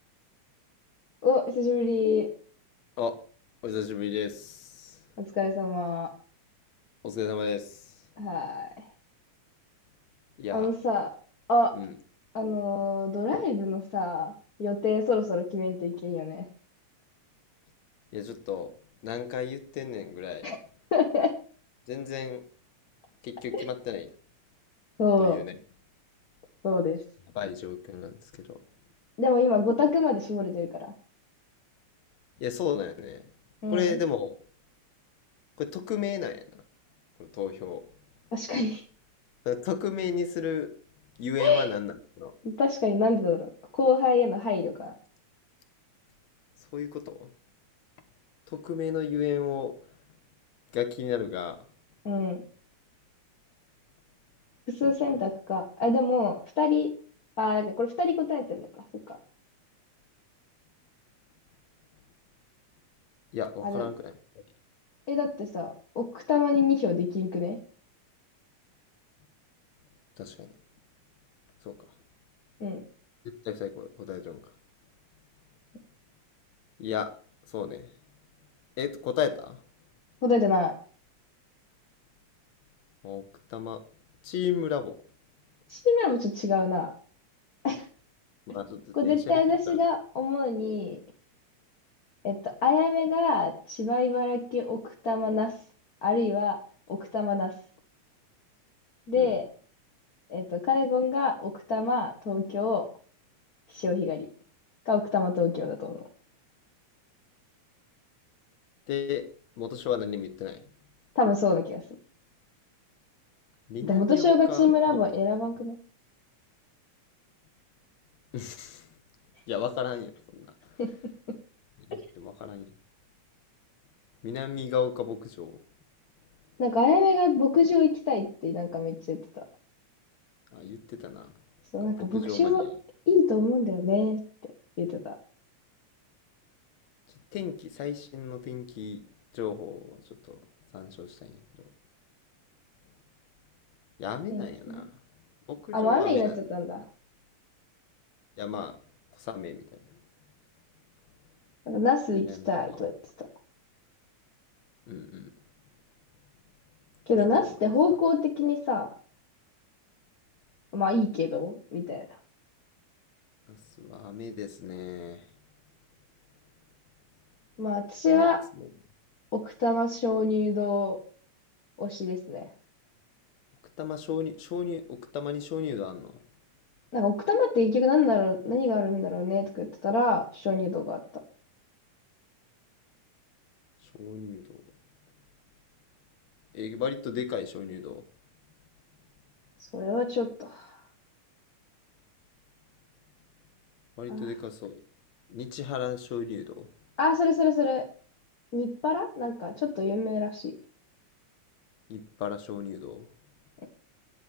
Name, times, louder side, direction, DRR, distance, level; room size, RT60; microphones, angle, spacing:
voice 1, 1.2-2.3 5.2-6.1 8.2-8.7 10.5-11.1 11.5-11.7 12.3-14.3 14.6-16.5 20.4-20.6 20.9-21.3 23.5-23.6 25.0-25.4 26.6-27.0 29.2-30.9 33.6-34.0 38.3-38.8 41.4-41.7 42.4-43.5 43.7-44.9 52.0-52.4 54.7-56.9 57.4-58.7 59.1-59.2 63.6-63.8 65.1-67.6 72.6-72.8 80.2-80.7 85.7-86.9 87.6-87.8 89.0-91.0 92.2-95.5 96.0-96.6 96.9-97.5 99.1-99.5 100.3-102.9 103.7-104.2 104.9-106.0 111.1-111.8 113.9-115.8 120.8-120.9 126.6-129.4 131.7-132.6 133.1-134.2 134.8-135.1 144.3-144.9 145.7-146.8 151.7-152.9 157.1-158.9 160.7-162.0 167.6-168.4 169.3-171.0 171.8-172.4 176.9-181.0 189.7-190.7 194.1-194.3 197.0-197.8 198.5-200.5, left 4 dB, 45° left, 2 dB, 1.3 m, -26 dB
voice 2, 3.6-5.0 7.0-8.0 10.4-10.7 11.7-11.9 18.1-18.7 19.0-20.5 21.9-22.4 23.2-24.1 25.2-25.6 27.4-28.6 32.4-33.2 33.7-34.4 35.6-36.6 37.2-37.9 39.5-40.7 41.2-42.3 46.7-47.3 48.5-49.8 50.7-51.6 55.0-55.1 63.3-64.1 70.2-70.5 71.6-71.8 73.5-74.5 76.8-77.1 77.5-77.9 78.8-79.6 83.0-83.2 83.5-83.8 84.2-85.0 88.5-89.8 99.1-99.3 108.9-109.3 109.6-110.6 113.7-114.7 118.3-118.9 119.5-120.8 121.9-122.7 124.2-125.6 130.5-131.3 132.0-132.7 137.3-139.1 139.3-140.4 140.7-141.4 144.0-144.9 145.5-146.4 148.4-148.8 149.1-150.0 152.1-152.6 154.9-155.3 157.2-157.6 163.5-165.3 168.0-168.3 168.6-168.7 173.8-176.2 183.8-184.6 186.5-188.0 194.0-194.8 195.3-196.7 201.9-203.1, left 8 dB, 65° left, 10 dB, 2.2 m, -34 dB
9.6 x 8.1 x 7.2 m, 0.43 s
omnidirectional pair, 3.6 m